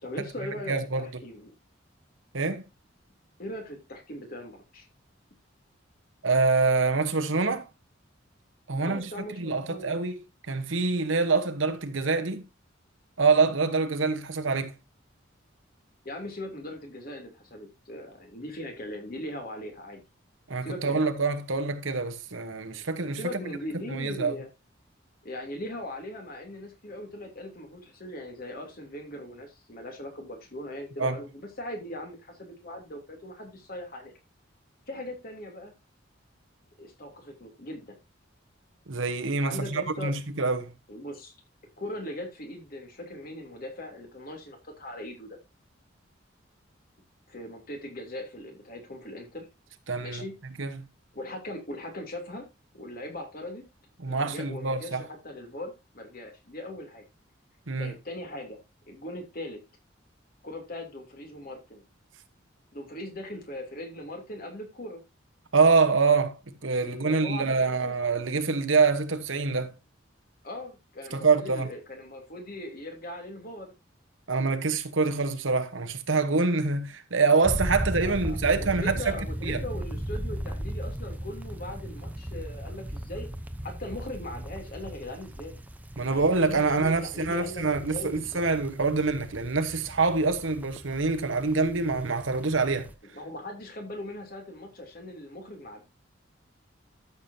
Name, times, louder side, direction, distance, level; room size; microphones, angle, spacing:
voice 1, 0.0-1.5 3.4-4.9 8.8-10.0 16.0-20.0 20.6-21.1 23.2-24.5 25.2-34.1 34.9-35.7 36.8-38.0 39.4-40.1 40.9-41.3 41.8-45.4 47.3-49.5 50.0-50.3 51.1-52.5 52.7-53.6 54.1-55.0 55.2-57.0 57.8-58.6 58.9-59.6 60.4-61.8 62.7-65.0 66.8-67.9 70.4-73.7 77.8-83.3 83.6-85.6 86.1-88.5 93.1-95.8, left 1 dB, 50° left, 3.1 m, -40 dB
voice 2, 0.7-1.1 2.3-2.6 6.2-7.7 8.7-9.1 9.4-10.2 10.5-12.4 13.2-14.7 20.5-23.4 23.7-24.4 31.0-31.2 38.9-40.7 49.9-50.2 50.6-50.9 54.0-55.0 57.7-57.9 65.5-69.7 71.1-71.7 74.3-79.6 86.0-92.9, right 4 dB, 85° right, 1.2 m, -25 dB
sound 1, 77.4-92.9, equal, 10° right, 0.7 m, -37 dB
13.0 x 7.1 x 2.8 m
head